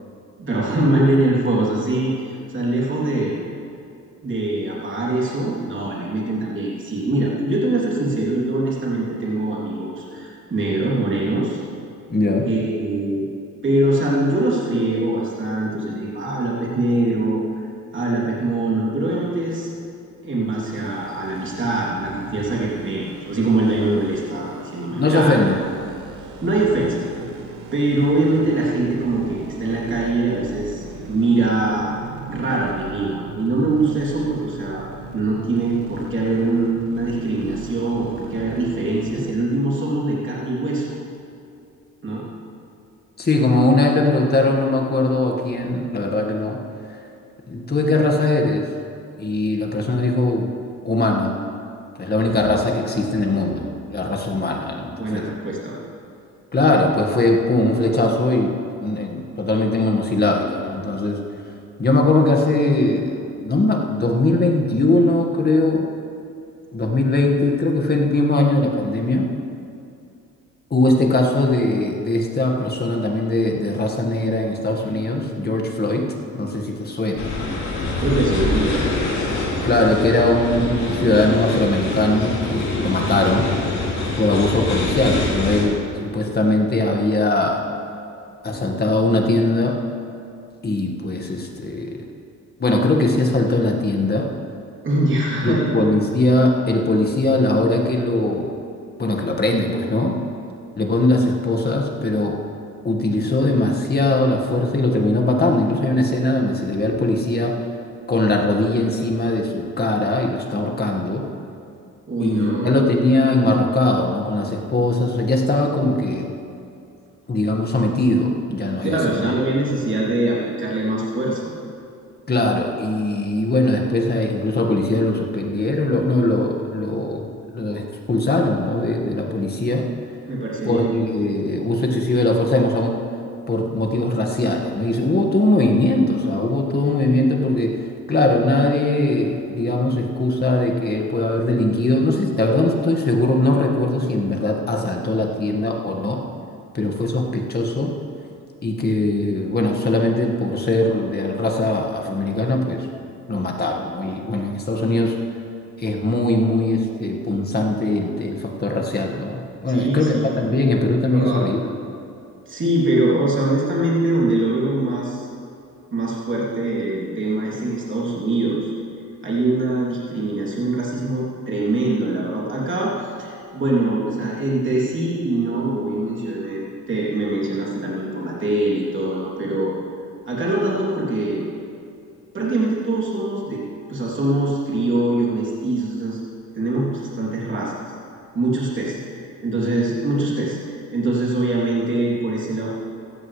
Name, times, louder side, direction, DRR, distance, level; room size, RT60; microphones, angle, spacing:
voice 1, 0.4-2.1 2.5-3.4 4.2-11.6 12.4-13.3 13.6-17.4 17.9-19.7 20.2-25.4 26.4-27.0 27.7-31.9 32.3-34.9 35.1-41.0 42.0-42.2 54.9-55.7 78.0-78.9 94.8-95.8 112.1-112.7 118.8-121.4 130.3-131.0 159.7-160.5 161.1-161.4 162.5-165.2 165.9-168.7 169.2-172.9 173.2-176.6 176.9-179.7 180.3-181.4 182.3-183.6 183.9-186.2 186.5-187.7 188.3-190.6 190.9-192.8, right 2 dB, 40° right, -5 dB, 3.2 m, -22 dB
voice 2, 12.1-12.5 24.9-25.6 43.2-46.6 47.5-48.7 49.2-50.5 50.8-51.3 52.0-55.3 56.5-61.2 61.8-65.9 66.7-69.3 70.7-77.3 79.6-83.5 84.2-87.6 88.4-89.8 90.6-92.0 92.6-94.3 95.4-98.5 99.0-100.1 100.8-102.4 102.8-107.6 108.1-111.2 112.2-116.3 117.3-119.3 122.3-127.3 127.5-129.9 130.6-133.1 133.5-146.2 146.7-147.9 148.6-152.9 153.3-155.2 155.8-161.7, left 2 dB, 30° left, 2 dB, 1.8 m, -20 dB
sound 1, 20.7-39.3, right 6 dB, 75° right, 1.3 m, -39 dB
sound 2, 77.2-85.7, left 2 dB, 60° left, 3.3 m, -24 dB
16.0 x 14.0 x 3.4 m, 2.5 s
cardioid pair, 90°, 30 cm